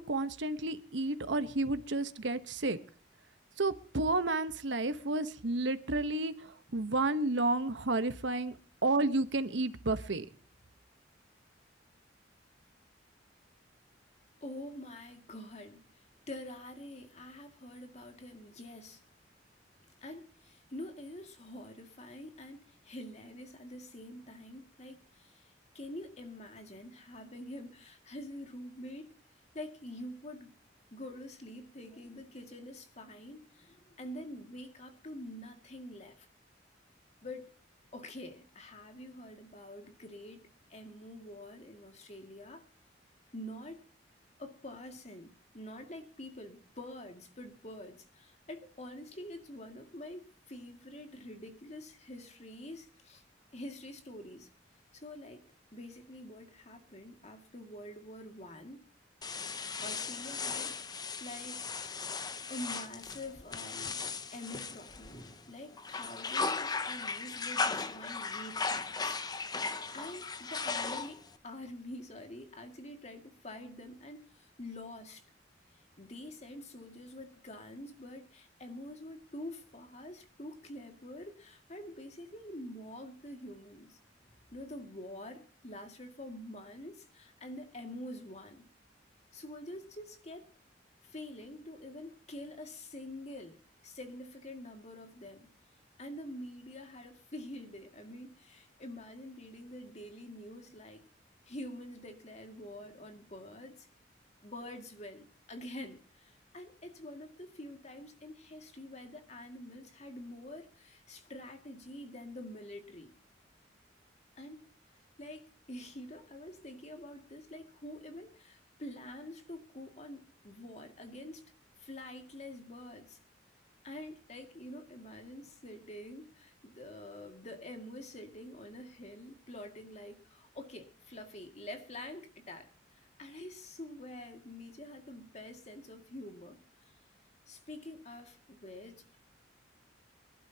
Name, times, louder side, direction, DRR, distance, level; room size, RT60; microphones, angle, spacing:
voice 1, 0.1-2.8 3.6-10.3, right 2 dB, 80° right, 11 dB, 1.1 m, -31 dB
voice 2, 14.4-19.0 20.0-29.1 29.5-30.5 30.9-36.3 37.2-37.5 37.9-42.6 43.3-43.8 44.4-50.2 50.5-53.2 53.5-54.5 54.9-55.4 55.7-58.8 59.8-62.0 62.5-63.9 64.3-69.2 69.5-75.2 76.0-84.0 84.3-88.7 89.3-90.5 91.0-93.6 93.8-95.5 96.0-101.0 101.5-103.9 104.4-113.1 114.4-114.6 115.2-121.4 121.8-123.2 123.8-132.7 132.9-136.9 137.5-139.2, left 1 dB, 35° left, 5 dB, 2.1 m, -46 dB
sound 1, 59.2-65.4 65.8-71.4, left 4 dB, 20° left, 0.7 m, -37 dB
25.5 x 11.5 x 2.8 m, 0.41 s
head